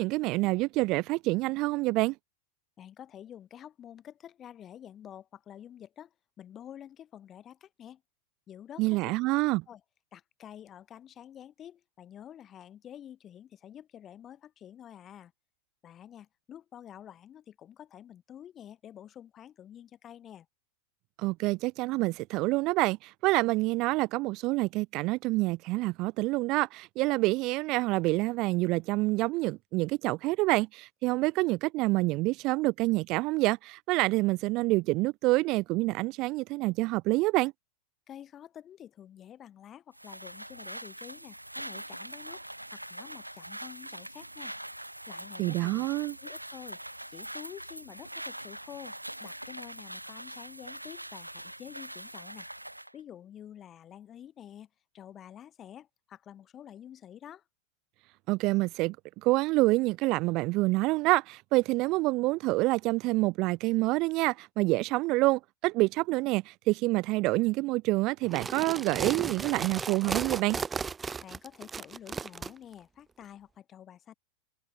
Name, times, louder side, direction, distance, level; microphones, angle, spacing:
voice 1, 0.0-2.1 8.8-9.6 21.2-37.5 45.4-46.1 58.3-59.0 59.2-70.6, right 21 dB, 40° right, 0.7 m, -27 dB
voice 2, 2.8-8.0 8.5-9.0 9.7-9.8 10.1-15.3 15.8-20.5 38.1-44.5 45.1-45.9 46.2-46.8 47.1-52.5 52.9-54.7 54.9-57.4 71.2-74.1, left 10 dB, 25° left, 4.9 m, -49 dB
sound 1, 39.9-52.9, right 1 dB, 85° right, 5.2 m, -43 dB
sound 2, 68.2-72.5, right 5 dB, 15° right, 1.6 m, -35 dB
figure-of-eight pair, 90°, 0 cm